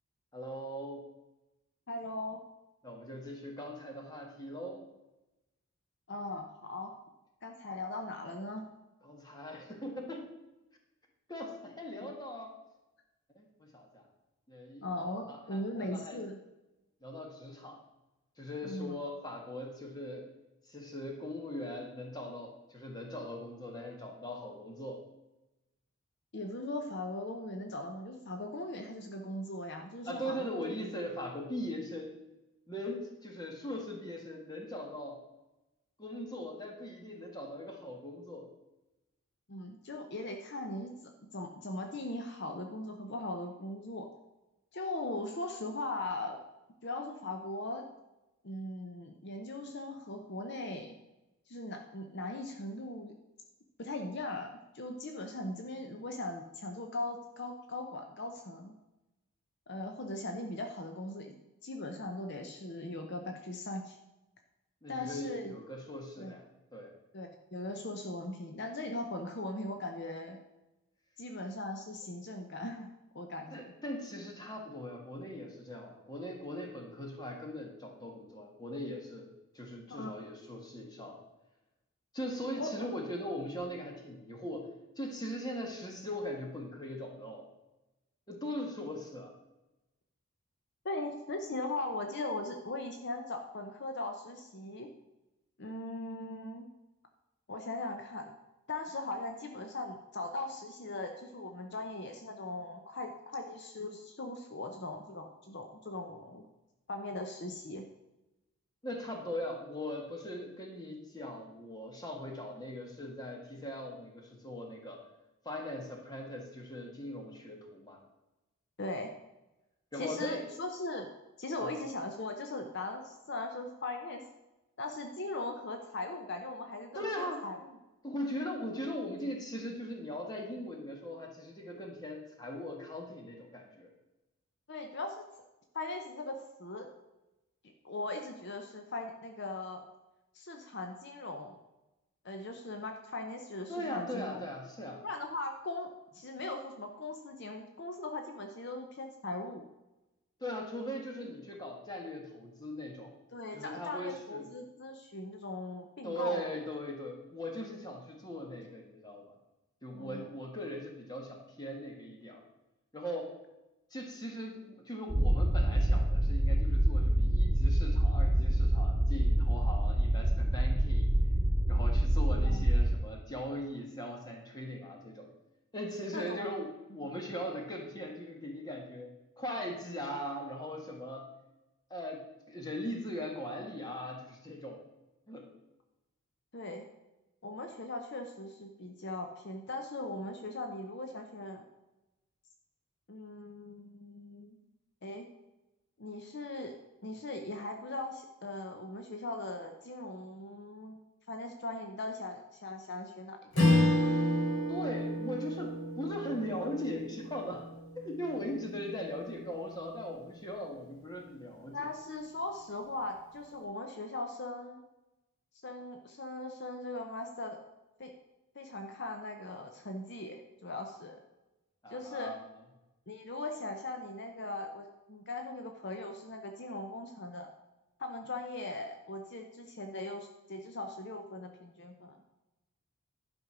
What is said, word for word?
Hello，Hello，那我们就继续刚才的话题喽。嗯，好，刚才聊到哪了呢？刚才刚才聊到，哎，我想一下，呃，嗯，我啊，还我们咱们还每次，聊到职场，就是嗯说法国就是其实公务员能找到，就是能找到工作，但是找不到好工作。也不是说法国公务员能找到工作，就是法国公务员他就是个工作呀，就是啊，对对对，说法国公务员，我的意思是法国毕业生能就是硕士毕业生能找到工作，但不一定能找到一个好工作。嗯，就也得看你是怎怎怎么定义好的工作和不好的工作。就说实话，主要是法国，嗯，研究生和国内就是难难易程度不太一样。就基本上你这边如果想想做高高高管高层，呃，或者想进比较好的公司，基本上都得是有个 bac plus cinq。那一个有但是有个硕士的对呀，对，对，有个硕士文凭，但这里的话，本科文凭我感觉基本上是行政岗，我感觉。但但其实差不多呀，国内也是这样啊，国内国内本科出来根本找不到工作啊，国内也是，就是至少也硕士以上，就所以其实我觉得我们学校那个还挺迷惑，就其实现在实习我感觉本科也找不到，这都是硕士啊。对你实习的话，我记得我是我以前找本科找实习，嗯，我想想看，当时好像基本上找到实习的，就是我们专业也是那种会会计师事务所这种这种这种这种方面的实习。那差不多呀，我不是跟你讲，我上回找那个是在 T C L 那个是做那个 Finance Apprentice，就是金融学徒嘛，对。其然后那实说是，其实我一直嗯。想说，就是咱虽然说是 finance，但是金融和财务，感觉我们还是更偏对啊，财务。我觉得，我觉得我们这个其实就是你要在英文里面说的话，其实这个更偏财务 accounting 那种感觉。对，主要是词 finance 这个词，我一直觉得是 fin 那个市场金融，呃，就是 market finance 就是市对呀，对呀，对场金融。呀，是呀，不然的话，公其实没有说什么公司金融，公司的话基本其实都是偏财务。对啊，除非就是你去搞战略投资那种，对，就是他战战略投会是，资咨询这种并购。对对对，我就是想去做那个，你知道吧？就我嗯。我个人是比较想偏那个一点儿，然后就其实就是我们本来想的是应该就是做什么一级市场、二级市场进投行、investment banking，然后去做那些什么交易、sales and trading 啊这种。但其这种。实就是我们学校的更偏，就是给你感觉会计啊，然后什么呃人力资源管理啊，就是这种。对，我们学校确实是比较偏，但是我们学校你如果想选，嗯，诶，你是你是也还不知道是呃，我们学校的金融 finance 专业，你到底想想想选哪一个？对，我就是不是很了解，你知道吗？因为我一直都是在了解高商，但我们学校我就不是很了但解。是说实话，就是我们学校升升升升这个 master 非非常看那个成绩，主要是就是啊，你如果想象你那个我你刚才说你有个朋友是那个金融工程的，他们专业我记得之前得有得至少十六分的平均分。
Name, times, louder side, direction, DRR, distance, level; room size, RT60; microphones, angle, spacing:
voice 1, 0.3-1.1 2.8-4.8 9.0-10.2 11.3-12.5 13.3-14.0 14.5-14.9 15.3-16.2 17.0-17.8 18.4-20.3 20.7-25.0 30.0-32.2 32.7-35.2 36.0-38.5 64.8-66.4 66.7-66.9 73.5-81.2 82.1-84.7 85.0-87.5 88.3-89.3 108.8-115.0 115.4-118.0 119.9-120.5 121.6-121.7 126.9-127.4 128.0-133.9 143.7-145.0 150.4-153.1 153.5-154.5 156.0-159.3 159.8-162.4 162.9-163.3 163.9-171.1 171.7-175.3 175.7-181.3 181.9-184.8 185.3-185.5 204.7-207.7 207.9-211.9 221.8-222.4, left 1 dB, 20° left, 2 dB, 1.5 m, -40 dB
voice 2, 1.9-2.4 6.1-6.9 7.4-8.7 12.0-12.1 14.8-16.4 18.6-19.0 26.3-30.9 39.5-44.1 44.7-46.4 46.8-47.8 48.4-51.0 51.5-53.1 53.8-58.7 59.7-61.3 61.6-64.0 64.9-65.5 66.2-66.3 67.1-70.4 71.2-72.9 73.1-73.7 79.9-80.1 82.6-82.9 90.8-94.9 95.6-96.7 97.5-98.3 98.7-106.4 106.9-107.9 118.8-119.1 119.9-121.1 121.4-124.2 124.8-127.6 134.7-135.2 135.7-136.9 137.8-139.8 140.3-141.6 142.2-144.4 145.0-145.9 146.1-149.6 153.3-156.5 159.9-160.3 172.4-172.7 176.1-176.5 186.5-186.9 187.4-191.6 193.1-194.6 195.0-195.3 196.0-196.7 197.0-201.0 201.3-203.9 211.7-214.8 215.6-217.6 218.0-218.1 218.6-221.2 221.9-222.3 223.1-227.5 228.0-232.2, left 2 dB, 50° left, 5 dB, 0.7 m, -39 dB
sound 1, 165.1-172.9, right 1 dB, 35° right, 2.5 m, -26 dB
Strum, 203.5-208.2, left 1 dB, 75° left, 3.1 m, -30 dB
11.5 x 5.3 x 6.1 m, 0.98 s
head